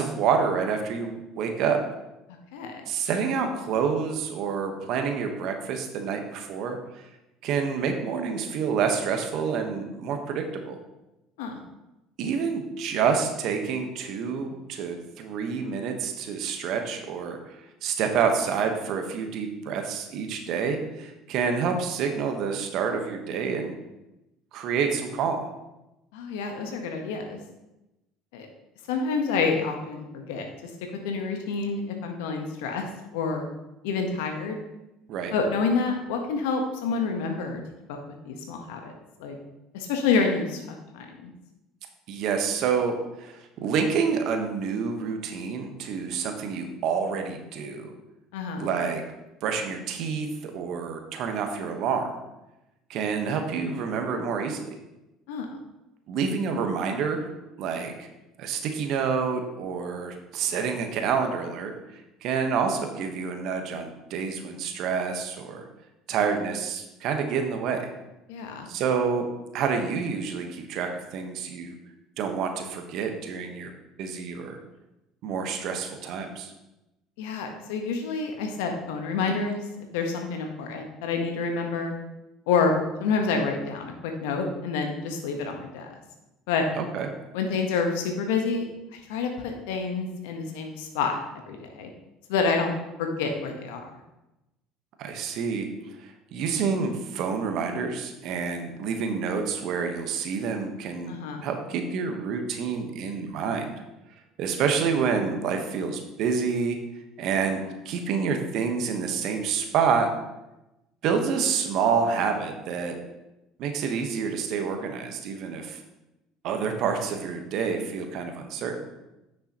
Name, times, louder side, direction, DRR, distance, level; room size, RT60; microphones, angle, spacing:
voice 1, 0.0-1.8 2.9-6.8 7.4-10.8 12.2-23.8 24.5-25.4 35.1-35.3 42.1-47.9 48.6-49.0 49.4-52.1 52.9-54.7 56.1-57.3 57.6-58.1 58.4-65.7 66.1-67.9 68.7-69.2 69.5-71.7 72.2-73.7 74.0-74.6 75.2-76.5 86.7-87.1 95.0-95.7 96.0-103.7 104.4-106.8 107.2-110.1 111.0-113.0 113.6-115.8 116.4-118.8, right 6 dB, 60° right, 5 dB, 1.0 m, -28 dB
voice 2, 26.1-27.4 28.3-28.5 28.9-30.7 31.0-32.8 33.1-33.5 33.8-34.6 35.3-37.6 37.9-38.0 38.2-38.9 39.2-39.4 39.7-40.6 40.9-41.3 48.3-48.7 55.3-55.5 68.3-68.7 77.2-79.6 79.9-81.9 82.5-82.7 83.0-86.0 86.5-86.7 87.3-91.1 91.5-91.9 92.3-92.7 93.0-93.8 101.1-101.4, left 4 dB, 75° left, 3 dB, 1.0 m, -28 dB
9.5 x 6.7 x 2.9 m, 0.97 s
hypercardioid pair, 70°, 0 cm